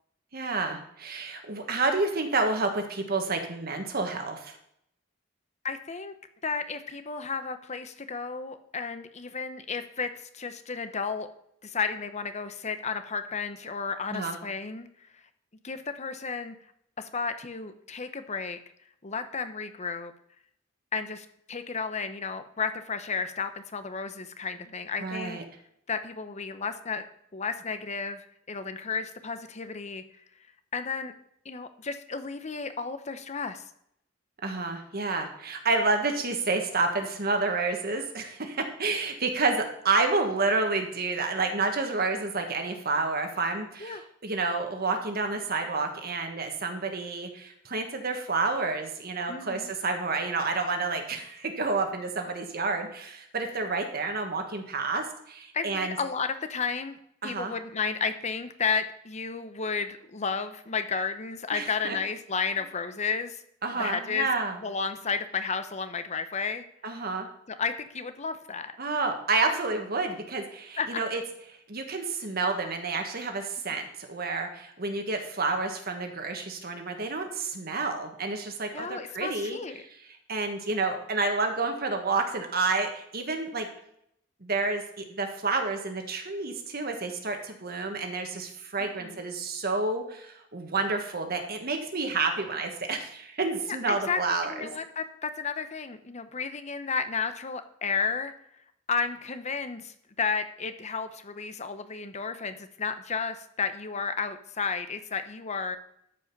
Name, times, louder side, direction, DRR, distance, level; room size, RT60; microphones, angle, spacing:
voice 1, 0.3-4.6 14.1-14.4 25.0-25.4 34.4-56.0 57.2-57.5 61.5-62.0 63.6-64.6 66.8-67.3 68.8-71.2 71.5-79.6 80.3-83.7 84.4-94.7, right 3 dB, 50° right, 5 dB, 1.5 m, -29 dB
voice 2, 5.6-6.1 6.4-11.3 11.6-14.9 15.6-16.6 17.0-18.6 19.0-20.1 20.9-25.4 25.9-27.0 27.3-30.0 30.7-31.1 31.4-33.6 43.8-44.0 49.3-49.7 55.5-57.0 57.2-63.4 63.8-64.3 64.6-66.7 67.5-68.7 70.8-71.0 78.7-79.8 88.8-89.2 93.9-98.3 98.9-105.8, left 5 dB, 35° left, 9 dB, 0.8 m, -32 dB
13.0 x 5.2 x 5.4 m, 0.74 s
head